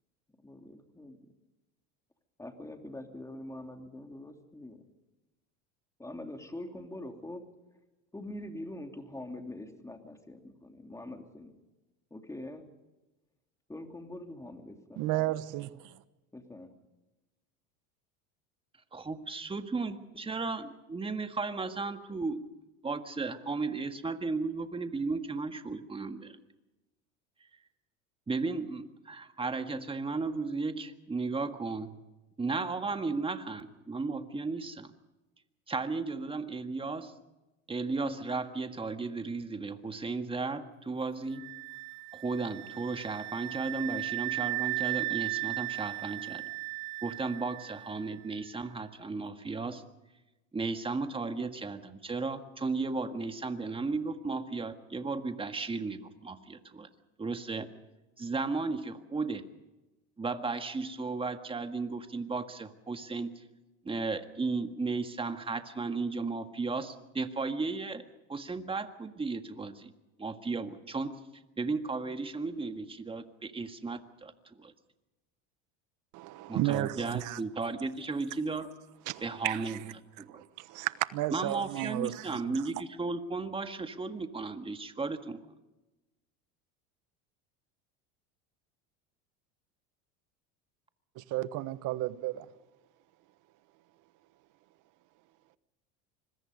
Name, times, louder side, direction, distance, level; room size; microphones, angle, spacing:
voice 1, 0.4-1.3 2.4-4.8 6.0-7.4 8.1-11.5 12.1-12.6 13.7-15.3 16.3-16.7, left 1 dB, 10° left, 3.2 m, -44 dB
voice 2, 15.0-16.0 76.1-77.4 79.1-79.8 80.3-82.6 91.1-92.5, right 16 dB, 55° right, 1.2 m, -33 dB
voice 3, 18.9-22.5 22.8-26.4 28.3-32.0 32.4-34.9 35.7-37.1 37.7-41.5 42.1-46.5 47.0-49.8 50.5-56.9 57.2-57.7 58.2-59.4 60.2-63.4 63.8-68.0 68.3-69.9 70.2-71.2 71.6-74.7 76.5-78.7 79.2-79.8 80.2-80.4 81.3-85.4, right 3 dB, 15° right, 1.8 m, -35 dB
sound 1, 41.3-48.1, right 23 dB, 75° right, 1.3 m, -36 dB
26.0 x 21.5 x 5.3 m
supercardioid pair, 100°, 36 cm